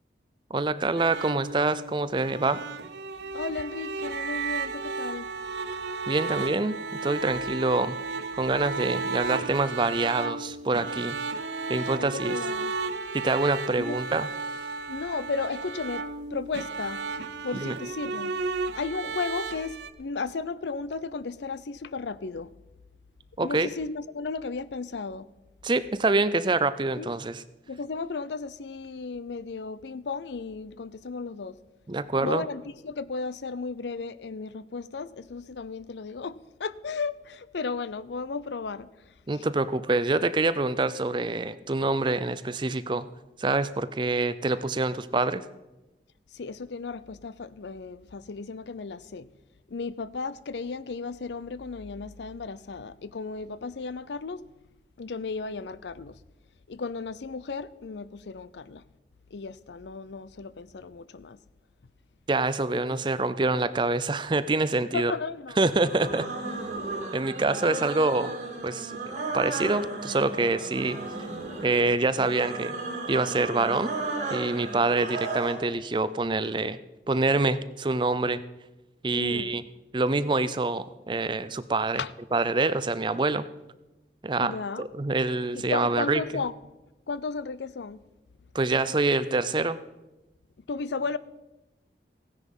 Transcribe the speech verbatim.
Hola Carla, ¿cómo estás? ¿Cómo te va? Hola Enrique, muy bien, ¿tú qué tal? Bien también, estoy tranquilo, con ganas de, de hablar temas variados por aquí. ¿Te importa si, es- Ah, si te hago una pregunta? no, pero escúchame, propuesta, por si te Dime. sirve. Hay un juego que es mm, hacernos preguntas de contestar así súper rápido. Ok, No sé si es más o menos lo que habías pensado. sí, está bien que sea rápido ¿Sí? entonces. Nos hacemos preguntas así medio ping pong y contestamos los dos. ¿De No acuerdo? garantizo que pueda ser muy breve en mis respuestas, eso sí también te lo digo. Pero bueno, podemos probar. No te preocupes, yo te quería preguntar sobre tu nombre en específico. ¿Sabes por qué te lo pusieron tus padres? Sí, eso tiene una respuesta fa- eh, facilísima que me la sé. Mis papás creían que iba a ser hombre cuando mi mamá estaba embarazada. Y como mi papá se llama Carlos, yo me iba a llamar Carlos. Y cuando nací mujer, me pusieron Carla. Y ya está, no, no se lo pensaron mucho más. Ya, eso veo, no se rompieron la cabeza. Tiene sentido. No, En mi caso es algo, pues, parecido, solo que sí, eh, ya sabían que iba a ser varón y mi padre directamente eligió ponerle, ponerme su nombre Mm, y lo mismo hizo eh, su padre, el padre de él, o sea, mi abuelo. Ah, ya. él ¿Y se cu- llamaba cuántos son? Enrique. ¿Cuántos Enrique son? Pues ya soy el tercero. ¿Tu bisabuelo?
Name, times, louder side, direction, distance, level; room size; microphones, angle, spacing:
voice 1, 0.5-2.6 6.1-8.0 8.4-11.2 11.7-12.4 13.1-14.3 17.6-17.7 23.4-23.7 25.6-27.4 31.9-32.5 39.3-43.1 43.4-45.4 62.3-65.1 65.6-66.3 67.1-68.3 68.6-71.0 71.6-72.8 73.1-73.9 74.3-76.8 77.1-78.4 79.0-79.6 79.9-82.0 82.3-83.5 84.2-86.2 88.5-89.8, right 3 dB, 25° right, 0.5 m, -26 dB
sound 1, 1.0-19.9, right 4 dB, 80° right, 0.7 m, -34 dB
voice 2, 3.3-5.3 12.0-12.7 13.8-14.0 14.9-16.0 16.3-17.0 17.4-18.3 18.7-22.5 23.4-25.3 27.0-27.1 27.7-31.6 32.2-38.9 46.3-49.3 49.7-54.4 55.0-56.1 56.7-58.8 59.3-61.4 64.9-65.6 79.1-79.6 82.0-82.1 84.4-84.9 85.5-86.5 87.1-88.0 90.7-91.2, left 4 dB, 80° left, 0.5 m, -34 dB
sound 2, 65.7-75.6, right 3 dB, 40° right, 3.5 m, -34 dB
15.5 x 9.9 x 5.4 m
head